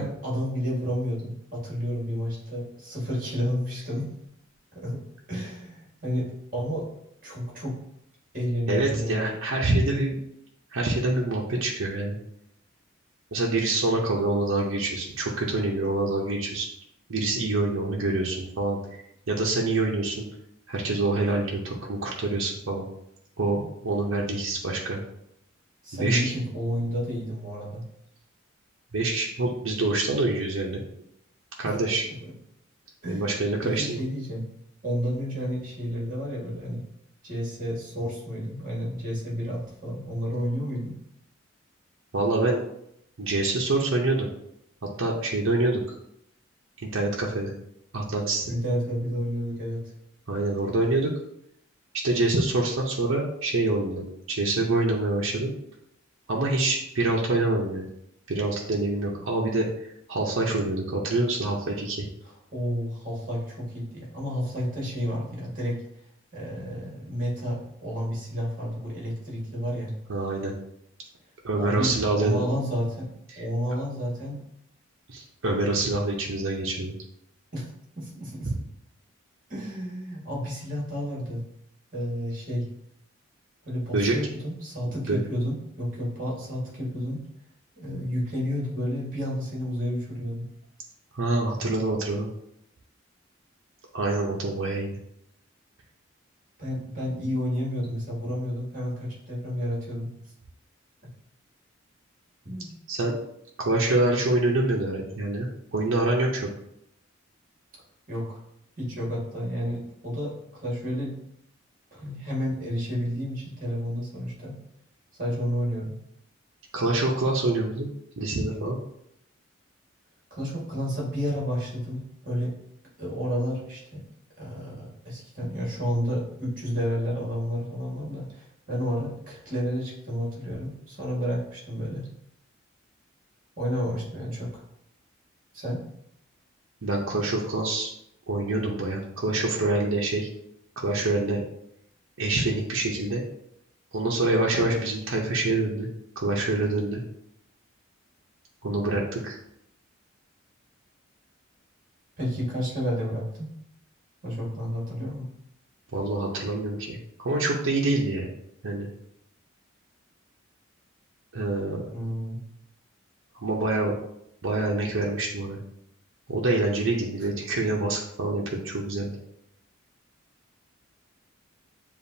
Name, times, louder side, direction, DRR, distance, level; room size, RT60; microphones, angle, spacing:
voice 1, 0.0-4.1 4.7-5.0 5.3-6.9 7.2-7.8 8.3-9.2 25.8-27.8 31.6-31.8 32.2-32.3 33.0-33.3 33.6-34.4 34.8-36.8 37.2-40.9 48.5-49.9 62.2-65.8 66.3-69.9 71.6-73.1 73.4-74.4 77.5-77.7 78.0-78.5 79.5-81.4 81.9-82.7 83.6-87.2 87.7-90.5 96.6-100.1 102.4-102.7 108.1-108.4 108.8-111.1 111.9-114.5 115.2-115.9 120.3-122.5 123.0-124.0 124.4-132.1 133.6-134.6 135.5-135.8 144.5-144.6 152.2-153.5 154.2-155.3 161.9-162.4, equal, 40° right, -4 dB, 1.6 m, -31 dB
voice 2, 8.7-10.2 10.7-12.2 13.3-16.7 17.1-19.0 19.3-20.3 20.7-22.8 23.4-25.0 26.0-26.3 28.9-30.8 31.6-32.0 33.1-34.0 42.1-42.6 43.2-44.3 45.0-45.8 46.9-47.5 47.9-48.5 50.3-51.1 52.0-55.5 56.3-57.9 58.3-59.7 60.1-62.1 70.1-70.5 71.4-72.4 75.1-76.9 83.9-84.2 85.1-85.2 91.1-92.3 93.9-94.9 102.9-103.1 103.6-106.5 116.7-117.9 118.2-118.8 136.8-137.9 138.3-140.3 140.8-141.4 142.2-143.2 143.9-145.9 146.2-147.0 148.6-149.4 155.9-158.3 158.6-158.9 161.3-161.8 163.4-163.9 164.4-165.6 166.3-169.1, right 2 dB, 75° right, -2 dB, 0.7 m, -26 dB
7.0 x 2.4 x 2.7 m, 0.75 s
head